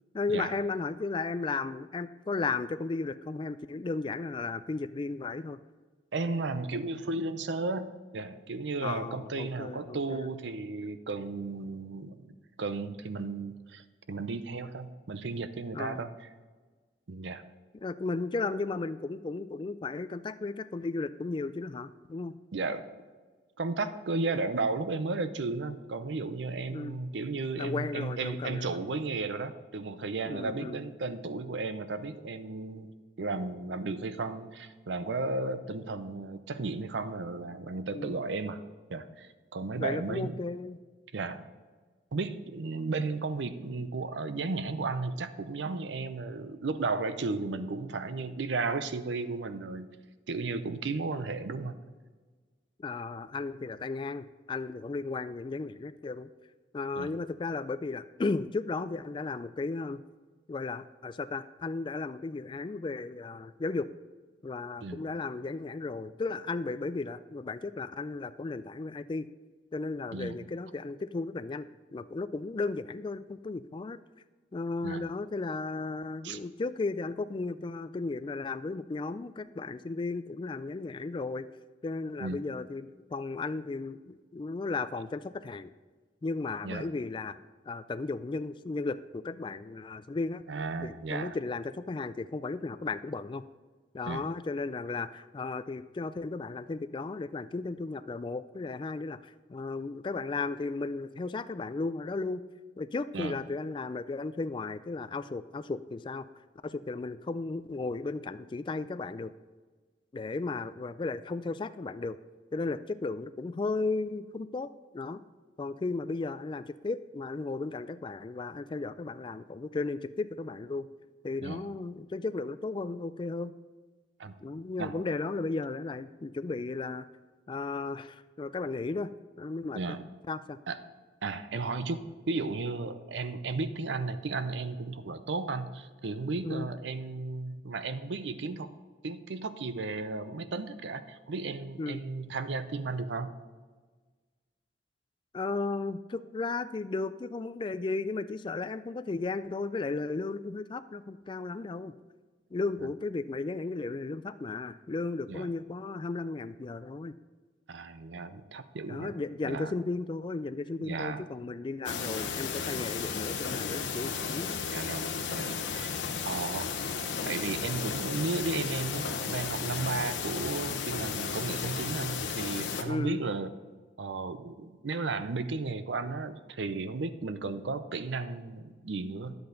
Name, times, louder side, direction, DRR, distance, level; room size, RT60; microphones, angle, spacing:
voice 1, 0.1-5.6 8.8-10.3 15.7-16.1 17.8-22.3 26.7-27.0 27.6-28.7 30.3-30.8 37.9-38.2 39.8-40.8 52.8-56.3 56.7-60.0 60.5-63.9 64.4-69.3 69.7-71.7 71.9-74.0 74.5-81.4 81.8-85.7 86.2-87.4 87.7-90.4 90.8-93.4 93.9-102.4 102.8-106.3 106.6-109.3 110.1-112.2 112.5-115.2 115.6-120.9 121.2-123.5 124.4-127.0 127.5-129.1 129.4-130.0 130.3-130.6 136.4-136.7 141.8-142.0 145.3-151.9 152.5-157.2 158.9-164.6 172.9-173.2, left 3 dB, 25° left, 13 dB, 0.3 m, -35 dB
voice 2, 6.1-7.9 8.1-12.3 12.6-16.3 17.1-17.4 22.5-22.8 23.6-32.9 33.2-38.6 38.9-40.4 41.1-41.5 42.1-49.9 50.3-51.8 57.0-57.2 64.8-65.0 70.1-70.4 74.8-75.1 76.2-76.4 82.2-82.4 86.6-86.9 90.5-91.4 94.1-94.3 103.1-103.4 121.4-121.7 124.2-124.3 124.8-125.0 129.7-130.0 130.7-130.8 131.2-138.7 139.0-143.4 152.8-152.9 155.3-155.5 157.7-159.1 159.4-159.7 160.8-161.2 164.7-165.9 166.2-166.7 167.2-173.5 174.0-179.3, right 3 dB, 80° right, 12 dB, 0.6 m, -34 dB
sound 1, 161.9-172.8, left 6 dB, 85° left, 0.8 m, -34 dB
10.5 x 8.0 x 3.8 m, 1.4 s
head